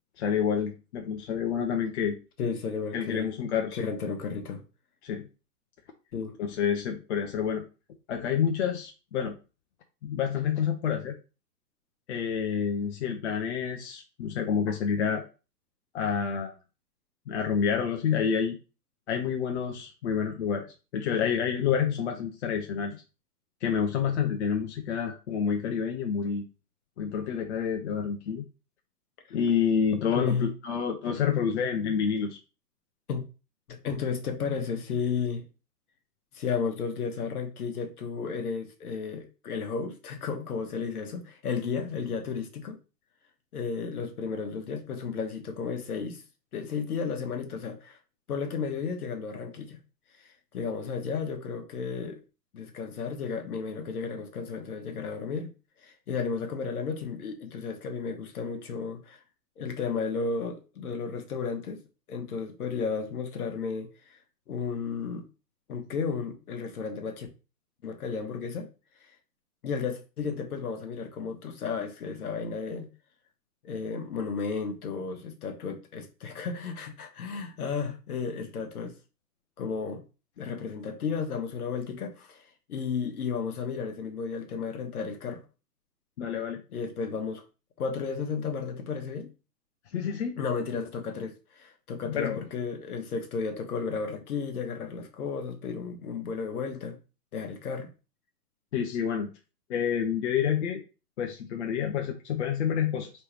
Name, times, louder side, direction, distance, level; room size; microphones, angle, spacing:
voice 1, 0.2-2.2 2.9-3.9 5.0-5.3 6.4-7.6 8.1-9.4 10.0-11.1 12.1-15.2 15.9-16.5 17.3-18.6 19.1-20.7 20.9-23.0 23.6-26.4 27.0-28.4 29.3-32.4 86.2-86.6 89.9-90.4 92.0-92.4 98.7-99.3 99.7-100.8 101.2-103.1, left 7 dB, 45° left, 0.7 m, -28 dB
voice 2, 2.4-3.3 3.7-4.6 6.1-6.4 30.1-30.5 33.1-33.2 33.7-35.4 36.3-42.8 43.5-46.2 46.5-48.0 48.3-49.8 50.5-52.2 52.5-55.5 55.8-59.2 59.6-61.8 62.1-63.9 64.5-65.2 65.7-67.3 67.8-68.7 69.6-72.9 73.6-78.9 79.6-80.0 80.4-82.4 82.7-85.4 86.7-87.4 87.8-89.3 90.4-97.0 97.3-97.9, left 5 dB, 65° left, 1.2 m, -33 dB
4.4 x 3.1 x 3.2 m
hypercardioid pair, 130°, 48 cm